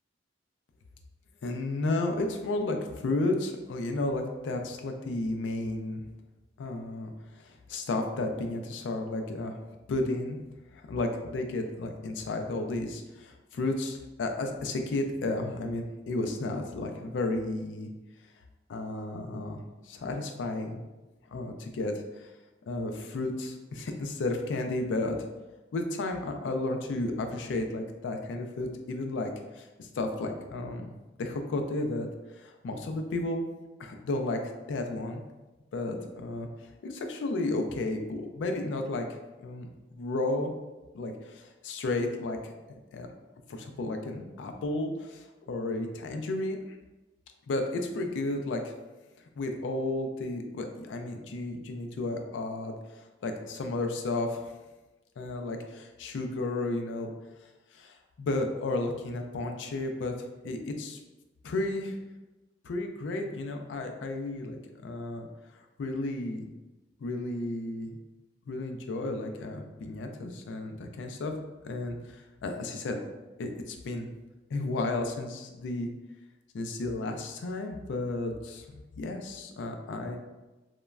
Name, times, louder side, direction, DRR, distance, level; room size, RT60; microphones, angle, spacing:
voice 1, 1.4-6.0 6.6-7.1 7.4-9.6 9.9-10.4 10.7-17.9 18.7-19.6 19.8-20.8 21.3-22.3 22.7-25.2 25.7-30.9 31.2-33.5 33.8-34.4 34.7-35.2 35.7-36.5 36.8-39.0 39.4-40.5 40.9-43.1 43.5-46.8 47.5-48.7 49.4-54.5 55.2-57.1 57.7-60.1 60.4-61.0 61.4-62.0 62.6-65.3 65.8-66.5 67.0-68.0 68.5-71.3 71.6-73.0 73.4-74.1 74.5-75.9 76.5-80.2, left 2 dB, 85° left, 4 dB, 0.3 m, -33 dB
3.0 x 2.1 x 2.3 m, 1.1 s
head